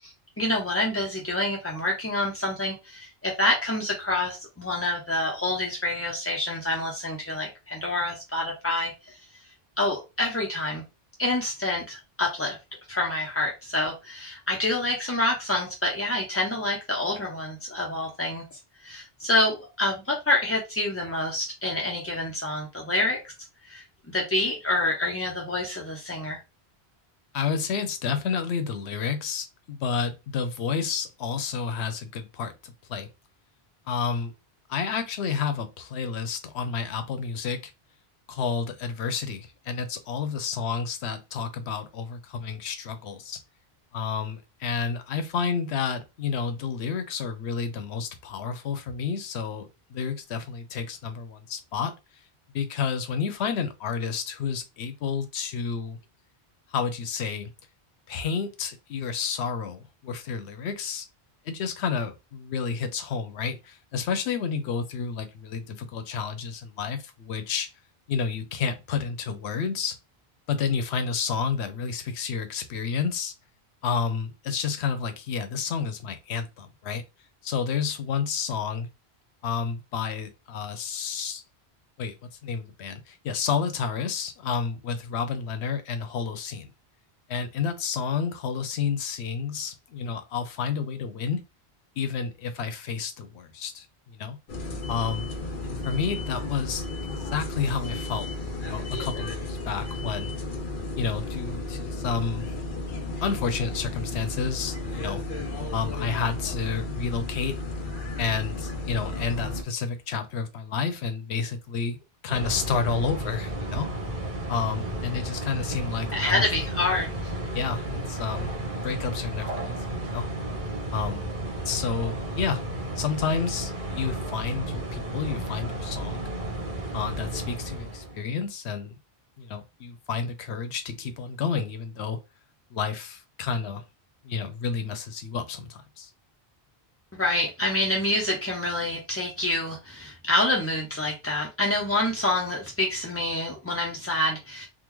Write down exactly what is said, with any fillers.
You know what I'm busy doing, if I'm working on something, if that comes across one of the oldies radio stations I'm listening to, like Pandora, Spotify, oh, every time, instant uplift for my heart. So I do like some rock songs, but yeah, I tend to like the older ones of all things. So, uh, what part hits you the most in any given song? The lyrics, the beat, or, or you know, the voice of the singer? I would say it's definitely the lyrics, but the voice also has a good part to play. Um, I actually have a playlist on my Apple Music called Adversity, and it's all of the songs that talk about overcoming struggles. Um, and I find that, you know, the lyrics are really the most powerful for me. So lyrics definitely takes number one spot because when you find an artist who is able to, how would you say, paint your sorrow with their lyrics, it just kind of really hits home, right? Especially when you go through like really difficult challenges in life, which, you know, you can't put into words, but then you find a song that really speaks to your experience. Um, it's just kind of like, yeah, this song is my anthem, right? So there's one song um by uh S- wait, what's the name of the band? Yeah, Solitaris, um, with Robin Leonard and Holocene. And in that song, Holocene sings, you know, I'll find a way to win even if I face the worst, you know? Um, and for me, that was exactly how I felt, you know, a couple years back when, you know, due to some unfortunate circumstances, you know, um, I had to relocate and, you know, end that specific chapter of my life and basically kind of start all over, you know? Um, and it just kind of seemed like It had to life, be hard. yeah, it's, um, breakups are never easy, you know? Um, so yeah, sometimes you find your people, you find your song uh, that speaks to your experience, and you know you find the courage to keep on going, even though life kind of you know really messes you up sometimes. Right. I mean, the music can really take you out of moods like that. I know one song that speaks to me when I'm sad.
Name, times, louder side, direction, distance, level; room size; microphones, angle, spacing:
voice 1, 0.4-9.2 9.8-10.8 11.2-12.6 12.9-23.3 23.6-26.4 116.1-117.3 137.1-144.7, left 2 dB, 20° left, 0.3 m, -27 dB
voice 2, 27.3-33.1 33.9-34.3 34.7-37.6 38.3-43.4 43.9-51.9 52.5-56.0 56.7-57.5 58.1-61.1 61.4-67.7 68.1-70.0 70.5-73.3 73.8-77.0 77.4-78.9 79.4-81.4 82.0-82.1 82.4-86.7 87.3-91.4 92.0-94.4 94.9-95.3 95.6-98.3 98.5-100.3 100.9-102.5 103.2-105.2 105.7-107.6 108.2-112.0 112.2-113.9 114.5-116.4 117.5-119.8 120.1-120.3 120.9-122.7 123.0-126.3 126.9-129.0 129.4-132.2 132.7-133.8 134.2-136.1, left 6 dB, 90° left, 0.9 m, -30 dB
sound 1, 94.5-109.6, left 2 dB, 55° left, 0.8 m, -33 dB
sound 2, 112.3-128.2, right 1 dB, 50° right, 1.1 m, -33 dB
3.6 x 2.1 x 3.0 m
omnidirectional pair, 1.1 m